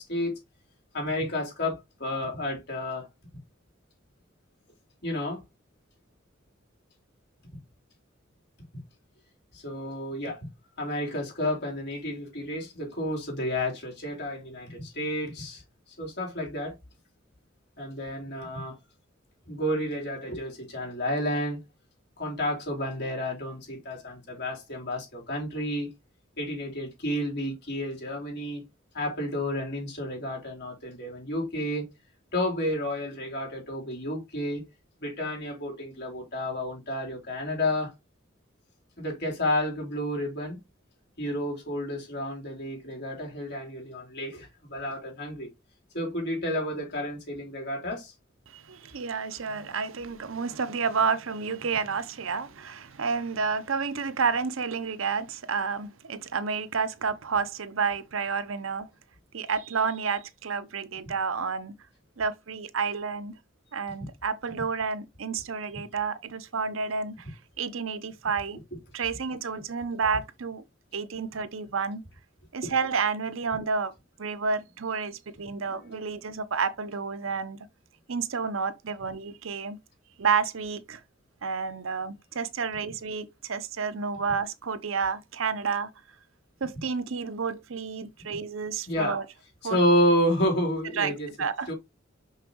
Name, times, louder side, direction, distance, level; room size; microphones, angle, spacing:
voice 1, 0.9-3.1 5.0-5.4 9.5-10.5 10.8-15.6 16.0-16.7 17.8-18.8 19.5-21.6 22.2-25.9 26.4-28.6 28.9-31.8 32.3-34.6 35.0-37.9 39.0-40.6 41.2-45.5 45.9-48.1 72.6-72.7 75.7-75.9 88.9-89.2 89.6-91.3 91.7-91.8, left 1 dB, 55° left, 3.6 m, -30 dB
voice 2, 48.5-58.9 59.3-61.7 62.2-63.3 63.7-67.1 67.6-68.6 68.9-70.6 70.9-72.0 72.5-73.9 74.2-77.6 78.1-79.8 80.2-81.0 81.4-85.9 86.6-89.2 89.6-89.8 91.0-91.1 91.4-91.7, right 5 dB, 80° right, 0.7 m, -30 dB
6.1 x 5.6 x 3.0 m
head